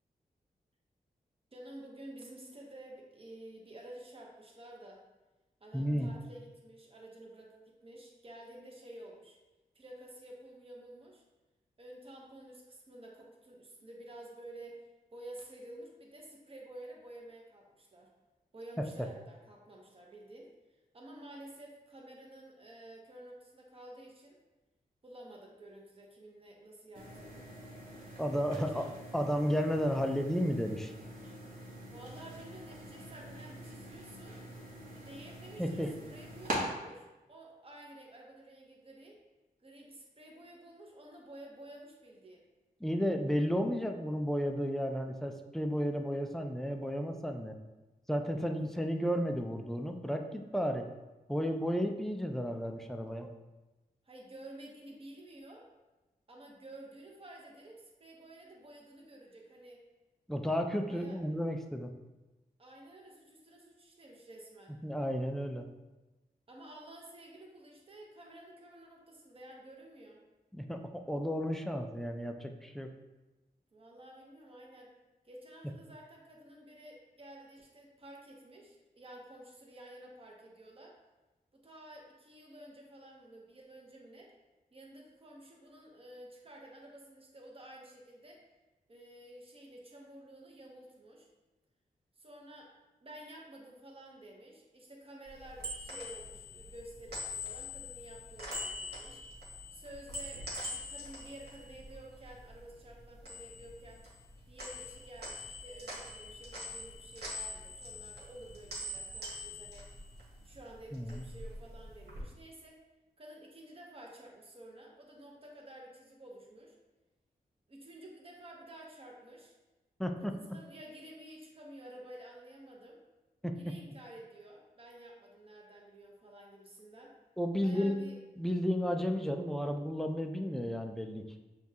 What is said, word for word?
Canım bugün bizim sitede e, bir aracı çarpmışlar da adam Hmm. tatile gitmiş, aracını bırakıp gitmiş. Geldiğinde şey olmuş, plakası yapılmış yapılmış. Ön tamponun üst kısmında, kaputun üstünde biraz böyle boya sıyrılmış. Bir de sprey boyayla boyamaya kalkmışlar. Boyamışlar hatta, kalkmamışlar bildiğin. Ama maalesef kameranın e, kör noktasında kaldığı için bulamadık görüntüde kimin ne, nasıl yaptığını. Adam, adam gelmeden halledeyim mi demiş. Vallahi birine ne cesaretten çiziyorsun. Değil demiş ki sprey boya bulmuş. O aynı renk, arabanın rengi gri. Gri bir sprey boya bulmuş. Onu da boya, boyamış bildiğin. İyi de belli olmayacak bunun boyadığı yani. Hani sen sprey boyayla boyasan ne, boyamasan ne. Zaten seni, seni görmedi vurduğunu. Bırak git bari. Boya, boyayıp iyice zarar vermiş arabaya. Hayır görmediğini bilmiyor. Ama gördüğünü farz edelim. Sprey boyayla da boyadığını görecek. Hani O daha kötü. Onu e, demek istedim. aynen öyle suç üstüne suç işlemiş resmen. Aynen öyle. Ama Allah'ın sevgili kulu işte kameranın kör noktasında yani görünmüyor. O da onun şansı yani yapacak bir şey yok. Vallahi bilmiyorum aynen. Geçen hafta da zaten kadının biri geldi işte park etmiş. Yani komşusu yan yana park ediyorlar. Bu ta iki yıl önce falan mı, bir yıl önce mi ne? Yanındaki komşu bunun e, çıkarken arabasını işte o da aynı şekilde e, şeyle çamurluğunu yamultmuş. Sonra ben yapmadım falan demiş. İşte kameralar şey olmuş, gösterilmiş falan. Kadının yaptığı ortaya çıkmış. Sözde kadın, diğer kadın evde yokken, arabası çarpılan kadın evde yokken diğer eşi gelmiş işte özür dilemiş, yapabildiğimiz bir şey var demiş. Onlar da olur böyle şeyler konuşuyoruz hani şu anda Hı yapacak hı. bir şey yok falan demiş. Neyse kadın ikinci defa çarpmış sonra. O da nokta kadar bir çizik oluşmuş. Üçüncü bir defa bir daha çarpmış. Kadın sana ya giremiyor çıkamıyor arabayla anlayamadım. Yine inkar ediyor. Ben yapmadım nereden biliyorum falan gibisinden. O Bayağı bildiğin bir bildiğin acemi canım. O araba kullanmayı bilmiyor yani belli ki.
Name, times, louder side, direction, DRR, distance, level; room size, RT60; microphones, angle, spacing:
voice 1, 1.5-5.0 5.6-9.4 9.7-11.2 11.8-14.9 15.1-18.1 18.5-24.4 25.0-27.5 28.5-28.9 31.9-34.4 34.9-39.2 39.6-42.5 48.6-48.7 54.0-55.7 56.3-59.8 60.9-61.2 62.6-64.8 66.5-70.2 73.7-74.9 75.2-81.0 81.6-84.3 84.7-88.4 88.9-91.3 92.2-92.7 93.0-99.2 99.7-104.0 104.5-109.9 110.4-112.8 113.2-116.8 117.7-119.6 120.2-123.0 123.5-127.1 127.6-128.2, right 1 dB, 35° right, -1 dB, 0.8 m, -51 dB
voice 2, 5.7-6.1 18.8-18.9 28.2-28.8 29.1-30.9 35.6-35.9 42.8-47.6 48.1-50.9 51.3-53.3 60.3-61.9 64.8-65.7 70.5-72.9 110.9-111.2 120.0-120.3 123.4-123.7 127.4-128.0 128.4-131.2, equal, ahead, 5 dB, 0.3 m, -33 dB
sound 1, 27.0-36.6, right 1 dB, 60° right, 1.1 m, -45 dB
sound 2, 95.3-102.6 102.9-104.3 104.6-110.6 110.9-112.2, left 1 dB, 80° right, 1.4 m, -44 dB
6.8 x 2.3 x 2.8 m, 1.1 s
wide cardioid pair, 110°, 16 cm